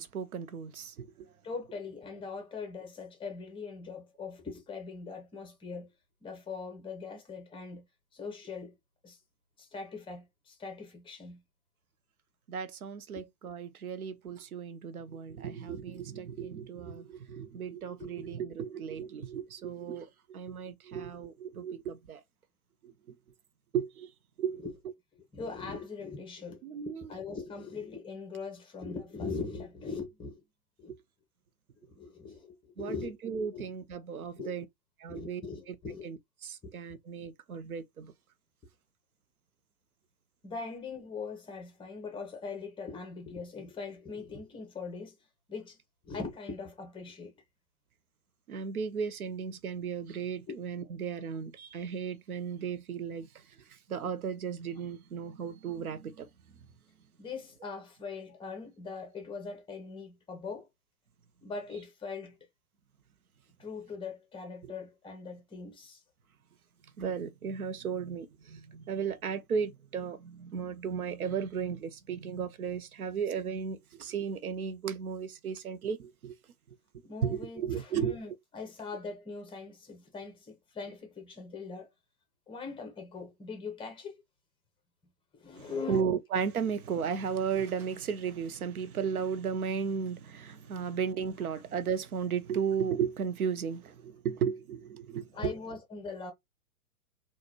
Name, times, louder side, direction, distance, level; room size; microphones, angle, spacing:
voice 1, 0.0-1.3 12.5-22.2 22.8-23.1 23.7-24.1 24.4-24.7 26.6-27.1 30.9-31.0 32.8-34.6 35.0-35.4 36.0-38.1 48.5-56.3 64.6-64.7 67.0-76.4 77.2-78.2 85.5-95.5, right 7 dB, 70° right, 0.7 m, -35 dB
voice 2, 1.4-5.9 6.2-7.8 8.1-8.7 9.0-9.2 9.6-11.4 13.1-13.2 18.0-18.1 24.5-24.7 25.1-30.4 30.8-30.9 31.8-33.1 33.5-33.6 34.4-34.5 35.1-36.1 40.4-45.1 45.5-45.8 46.0-47.3 57.2-60.7 61.4-62.4 63.6-66.0 77.0-81.9 82.5-84.2 85.3-86.1 90.8-90.9 95.3-96.3, left 4 dB, 10° left, 0.9 m, -41 dB
4.0 x 2.5 x 2.9 m
figure-of-eight pair, 115°, 45 cm